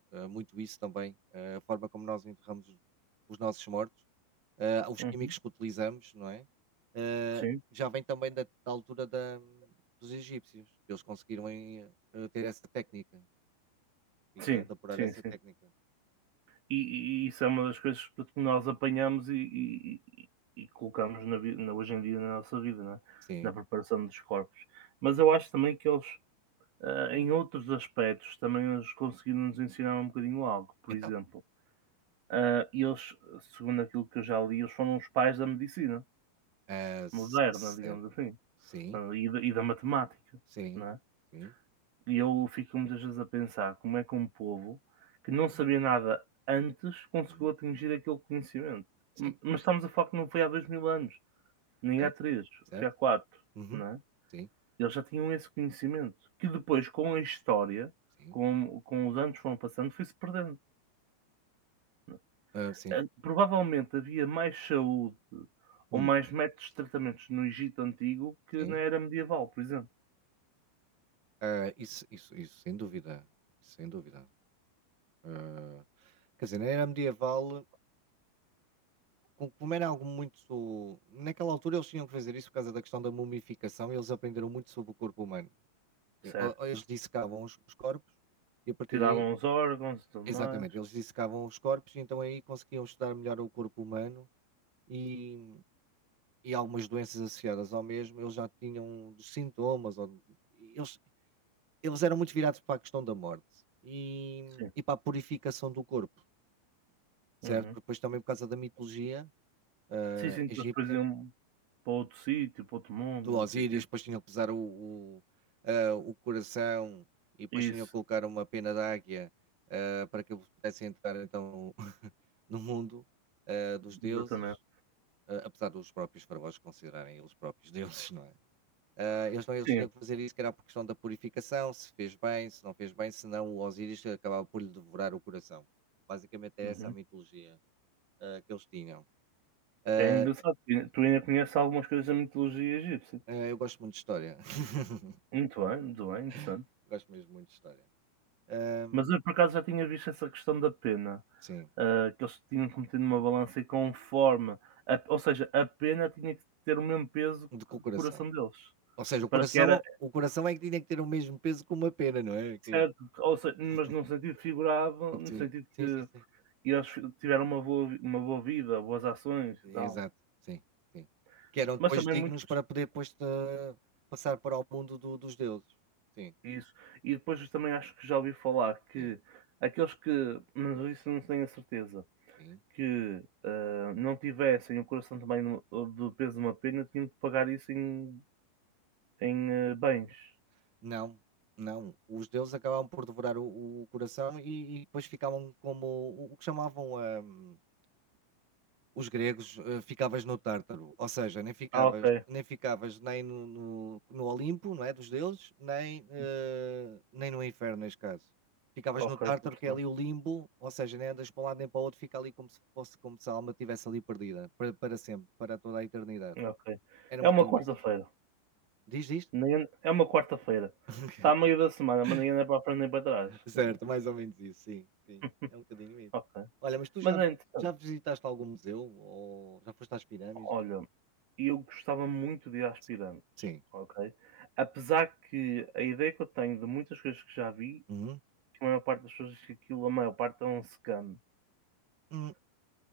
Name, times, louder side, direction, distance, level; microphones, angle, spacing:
voice 1, 0.1-2.8 3.3-3.9 4.6-6.5 6.9-7.5 7.7-9.6 10.0-13.2 14.4-15.1 23.3-23.5 27.1-27.3 31.0-31.1 36.7-38.0 38.7-39.0 40.5-40.8 41.3-41.5 47.4-47.5 49.2-49.3 52.0-52.1 52.7-52.8 53.6-53.8 54.3-54.5 58.2-58.4 62.5-63.0 65.9-66.1 68.6-68.8 71.4-73.2 73.6-74.3 75.2-75.8 76.4-77.6 79.4-85.5 86.2-88.0 88.7-89.2 90.3-94.3 94.9-95.6 96.4-100.2 100.6-101.0 101.8-103.4 103.8-106.1 107.4-109.3 109.9-111.0 113.2-115.2 115.6-117.0 117.4-119.3 119.7-122.0 122.5-123.0 123.5-124.3 125.3-128.3 129.0-135.6 136.1-137.6 138.2-139.0 139.8-140.3 143.3-145.2 146.3-146.5 146.9-147.8 148.5-149.1 151.4-151.7 157.5-158.2 159.0-162.8 165.3-165.5 165.8-165.9 169.6-170.1 170.5-170.6 170.9-171.1 171.5-173.8 174.1-175.6 176.2-176.3 182.4-182.6 190.8-191.2 191.6-197.6 199.0-208.2 208.8-212.5 212.8-216.4 217.1-217.6 218.9-219.3 220.9-221.2 222.0-222.2 223.3-225.2 225.5-226.1 226.6-227.2 227.6-230.5 233.4-233.6 237.9-238.2 242.1-242.3, right 7 dB, 35° right, 2.0 m, -37 dB
voice 2, 5.0-5.3 7.4-7.6 14.4-14.7 15.0-15.3 16.7-18.1 18.4-20.0 20.6-24.5 24.8-26.2 26.8-31.2 32.3-36.0 37.1-38.4 38.9-40.1 40.8-41.0 42.1-44.8 45.3-48.8 49.2-51.2 51.8-52.5 52.8-53.2 53.7-54.0 54.8-56.1 56.4-57.9 58.3-60.6 62.1-62.2 62.9-65.5 65.9-69.9 86.3-86.5 88.9-90.6 104.6-104.7 107.4-107.7 110.2-111.3 111.9-113.4 113.7-113.8 117.5-117.8 124.0-124.5 129.7-129.9 136.6-136.9 140.0-143.2 145.3-146.6 148.9-151.2 151.8-154.6 154.9-156.4 156.7-157.5 158.0-158.7 159.3-159.8 162.7-166.1 166.6-170.0 171.8-172.3 176.4-179.2 179.6-182.0 182.8-188.2 189.2-190.3 201.7-202.2 209.0-209.3 209.7-209.8 216.4-218.1 219.3-223.6 225.2-225.5 226.1-226.5 227.0-227.7 230.4-230.9 231.4-233.2 233.7-237.8 238.6-241.2, right 9 dB, 90° right, 4.9 m, -31 dB
omnidirectional pair, 5.1 m